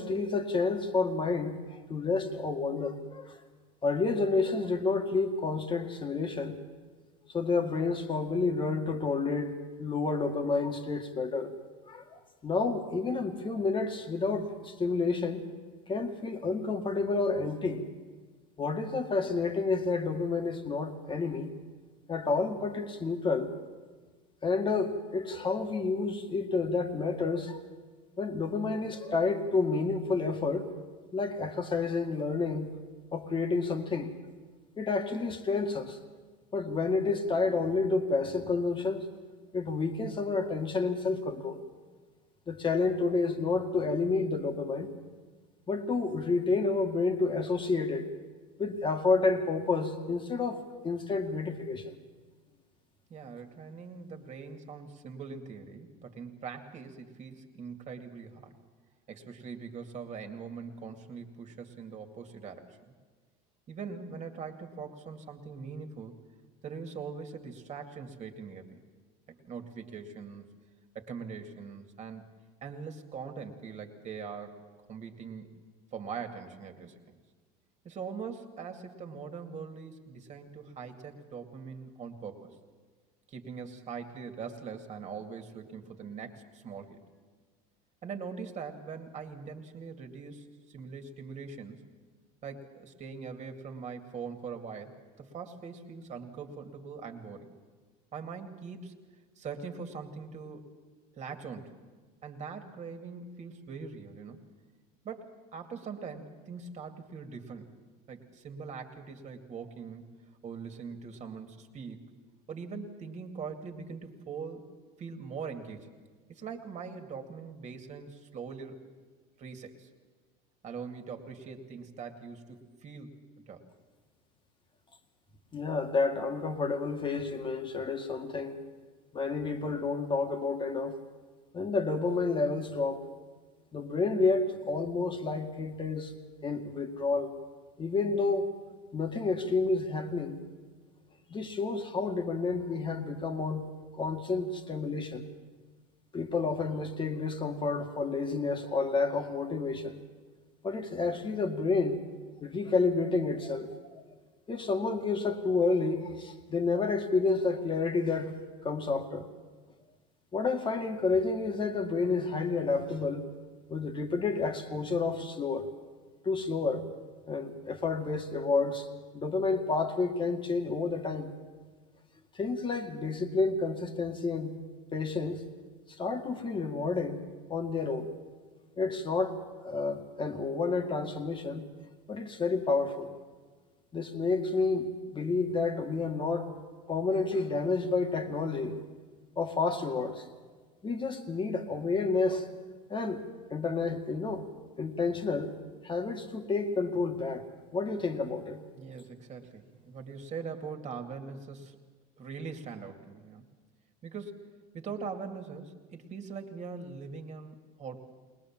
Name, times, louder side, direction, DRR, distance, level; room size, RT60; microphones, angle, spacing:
voice 1, 0.0-3.4 3.8-6.6 7.3-11.5 11.9-15.4 15.9-17.8 18.6-21.5 22.1-23.5 24.4-27.6 28.2-30.7 31.1-32.8 33.1-34.1 34.8-36.0 36.5-39.1 39.5-41.6 42.5-44.9 45.7-48.1 48.6-52.0 125.5-128.6 129.1-131.0 131.5-133.1 133.7-136.1 136.4-137.3 137.8-138.5 138.9-140.4 141.3-145.2 146.1-150.0 150.6-152.0 152.4-154.0 154.5-159.3 160.3-163.3 163.7-165.7 166.2-166.8 167.3-168.9 169.1-171.3 172.3-174.5 174.9-175.4 175.9-177.2 177.5-178.1 178.8-179.4 179.6-181.7 182.1-183.1 183.9-186.5 186.9-188.8 189.4-190.3 190.8-192.5 192.9-193.2 193.5-194.5 194.8-195.6 195.8-197.5 197.7-198.6, left 4 dB, 25° left, 5 dB, 2.1 m, -30 dB
voice 2, 53.1-58.5 59.1-62.7 63.7-66.1 66.6-68.8 69.3-70.5 70.9-72.2 72.6-74.6 74.9-75.5 75.9-77.2 77.8-82.6 83.3-87.0 88.0-91.8 92.4-97.5 98.1-99.0 99.4-100.6 101.1-101.8 102.2-104.5 105.0-107.8 108.1-110.1 110.4-112.0 112.5-114.7 115.0-115.9 116.3-118.8 119.4-119.9 120.6-123.6 198.8-201.8 202.2-203.4 204.0-208.0, right 5 dB, 35° right, 4 dB, 2.4 m, -42 dB
21.0 x 20.0 x 7.4 m, 1.4 s
supercardioid pair, 110°, 20 cm